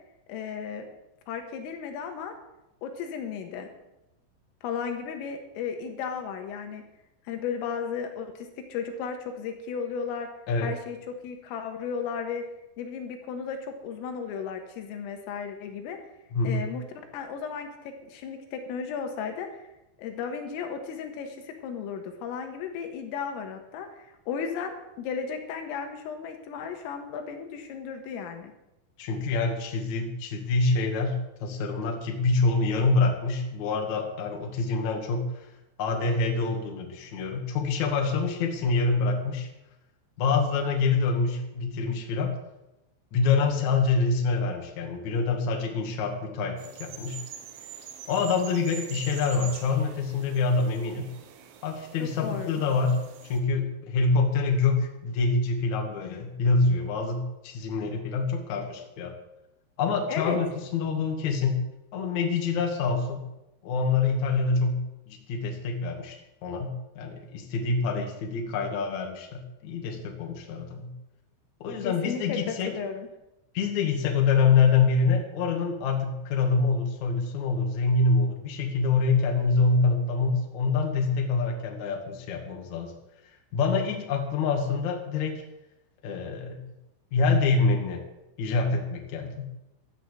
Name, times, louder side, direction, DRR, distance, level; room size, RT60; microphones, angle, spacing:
voice 1, 0.3-0.9 1.3-2.3 2.8-3.7 4.6-6.9 7.3-10.3 10.6-11.0 11.2-12.5 12.8-16.0 16.4-16.8 17.1-19.7 20.0-28.5 52.0-52.6 60.1-60.4 71.8-73.1, left 6 dB, 80° left, 5 dB, 4.1 m, -34 dB
voice 2, 16.3-16.7 29.0-35.3 35.8-39.5 40.2-42.3 43.1-47.2 48.1-51.1 51.6-53.0 53.2-59.1 59.8-61.6 61.9-63.2 63.6-64.8 65.1-70.9 71.6-72.7 73.5-82.9 83.5-85.4 86.0-86.6 87.1-88.0 88.4-89.5, left 4 dB, 50° left, 2 dB, 2.5 m, -26 dB
sound 1, 46.6-53.4, right 8 dB, 80° right, 3.9 m, -44 dB
13.0 x 9.0 x 8.1 m, 0.92 s
omnidirectional pair, 5.9 m